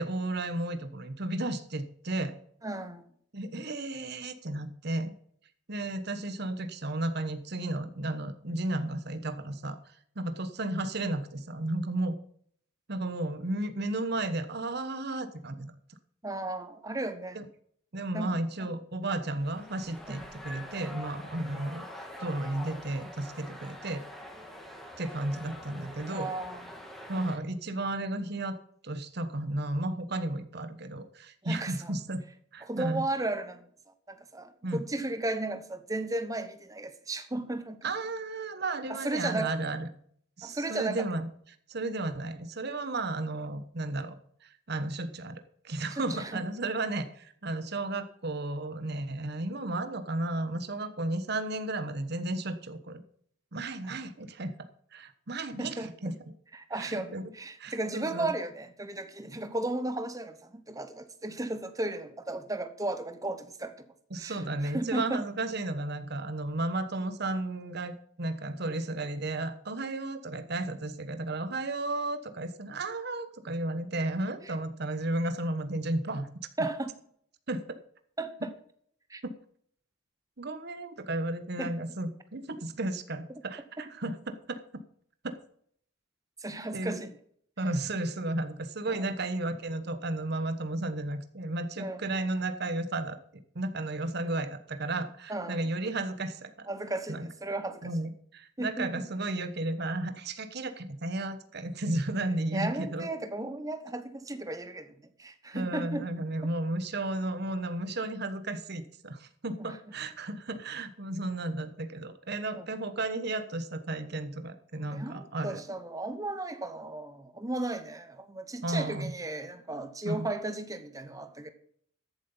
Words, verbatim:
往来も多いところに飛び出してって、うん。え、えーってなって、で、私その時さ、お腹に次の、あの、次男がさ、いたからさ、なんかとっさに走れなくてさ、なんかもう、なんかもう、み目の前で、あーって感じだった。ああ、あるよで、ね。でもまあなんか、一応おばあちゃんが走って行ってくれて、まあ、あの、道路に出て助けてくれてって感じだったんだけど、あまあ一番あれがヒヤッとしたかな。まあ他にもいっぱいあるけど。あ、いや、なんかさ、そした子ら、うん。供あるあるなのにさ、なんかさ、うん。こっち振り返りながらさ、全然前見てないやつでしょ。なんあか、あ、まああれあ、はね、それじゃあるなく、あるある。あ、それじゃそれでも、なかったの。それではない。それはまあ、あの、なんだろう。あの、しょっちゅうある。けど、しょっちゅあの、それはね、あの、小学校ね、今もあんのかな、まあ、小学校に、さんねんぐらいまで全然しょっちゅう起こる。前、前みたいな。前見てみたいあるよな。ね。てか自分もあそうそう。るよね。時々、なんか子供の話しながらさ、なんとかとかつってみたらさ、トイレの、また、なんかドアとかにゴーってぶつかるとかさ。そうだね。一番恥ずかしいのが、なんか、あの、ママ友さんが、なんか、通りすがりで、あおはようとか言って挨拶してくれたから、おはようとか言ってたら、あーとか言われて、うんと思ったら自分がそのまま天井にバーンとか、ごめんとか言われて、なんかすっごい恥ずかしかった。それ恥ずかしいね。うん、それすごい恥ずかしい。すごい仲いいわけのと、あの、ママ友さんじゃなくて、まあ、中くうん。らいの仲良さだって、仲の良さ具合だったから、うん。なんかより恥ずかしさが、恥ずかしいね。なんか、それは恥ずかしうん、い。仲がすごい良ければ、私が切るからだよ、とか言って冗談で言うやめけど、てとか、もうやだ、恥ずかしいとか言えるけどね。うん、なんかね、もう無償の、もうな、無償に恥ずかしすぎてさ、もうそんなんだったけど、え、な、え、他にヒヤッとした体験とかってなんヒヤッかある？としたのあんまないかな。あんまないね。あんまちっちゃい時にうん、なんか血をうん。吐いた事件みたいなのがあったけど、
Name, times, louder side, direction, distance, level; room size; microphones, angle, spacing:
voice 1, 0.0-2.3 3.3-5.1 5.7-9.8 10.1-12.2 12.9-15.7 17.3-17.4 17.9-21.8 22.2-24.0 25.0-26.3 27.1-28.6 28.8-32.2 32.5-33.0 34.6-34.8 37.8-39.9 40.4-41.3 41.7-44.1 44.4-53.0 53.5-56.1 56.7-57.3 57.6-58.3 64.1-76.3 77.5-77.8 79.2-79.3 80.4-84.6 85.2-85.3 86.7-87.1 87.6-93.2 93.5-96.7 97.1-97.3 97.8-103.1 105.5-115.6 118.6-119.1 120.0-120.3, right 2 dB, 55° right, 1.1 m, -33 dB
voice 2, 2.6-3.1 16.2-17.4 18.1-18.8 26.1-26.7 31.4-31.9 32.6-33.7 34.1-37.9 38.9-39.5 40.4-41.0 46.1-46.5 55.6-56.1 56.5-63.9 64.2-65.2 74.4-74.5 76.6-76.9 78.2-78.5 79.1-79.2 81.6-81.8 86.4-87.2 88.9-89.0 91.8-92.0 95.3-95.6 96.7-97.9 98.6-99.1 102.5-106.1 109.6-110.0 112.5-112.7 114.9-121.5, right 2 dB, 15° right, 1.1 m, -35 dB
Ambience Large Crowd A, 19.3-27.4, equal, ahead, 1.9 m, -45 dB
13.5 x 7.8 x 5.6 m
head